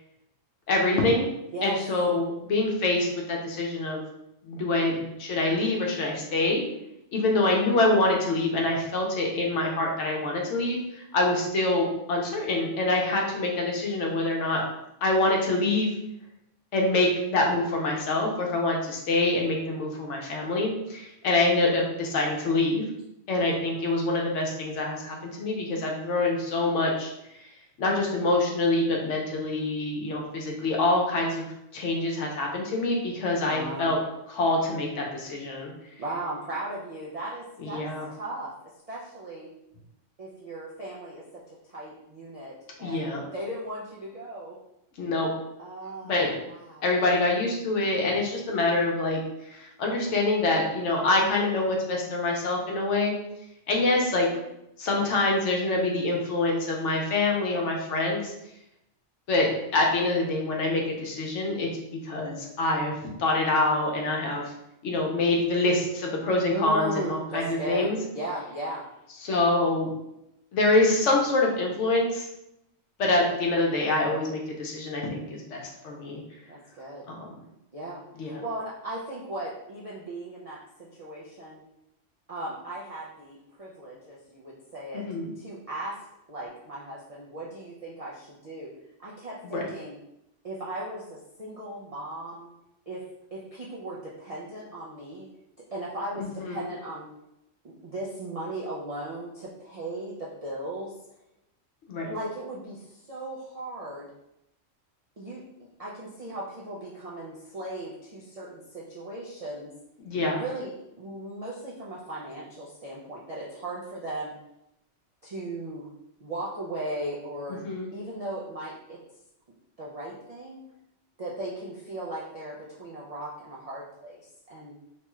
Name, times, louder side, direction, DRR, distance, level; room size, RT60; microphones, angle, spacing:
voice 1, 0.7-1.3 1.6-4.0 4.4-6.6 7.1-14.6 15.0-15.9 16.7-22.8 23.3-27.1 27.8-31.4 31.7-34.0 34.3-35.7 37.6-38.1 42.8-43.2 45.0-45.3 46.0-46.3 46.8-53.1 53.7-54.3 54.8-58.3 59.3-61.7 62.0-64.4 64.8-68.0 69.2-69.9 70.5-72.3 73.0-76.2 77.1-77.2 78.2-78.4 84.9-85.3 89.4-89.6 96.2-96.6 101.9-102.1 110.0-110.4 117.5-117.9, left 2 dB, 80° left, 0 dB, 1.0 m, -25 dB
voice 2, 33.4-33.9 36.0-38.5 38.9-39.5 40.2-44.6 45.6-46.9 66.5-68.9 76.5-77.1 77.7-81.6 82.3-85.1 85.4-88.7 89.0-89.9 90.4-92.5 92.9-95.3 95.7-97.1 97.6-101.0 102.1-104.1 105.2-105.4 105.8-109.7 110.3-114.3 115.2-115.9 116.2-117.6 117.9-119.0 119.8-120.6 121.2-124.7, right 1 dB, 60° right, -6 dB, 0.3 m, -37 dB
3.0 x 2.3 x 3.0 m, 0.84 s
omnidirectional pair, 1.3 m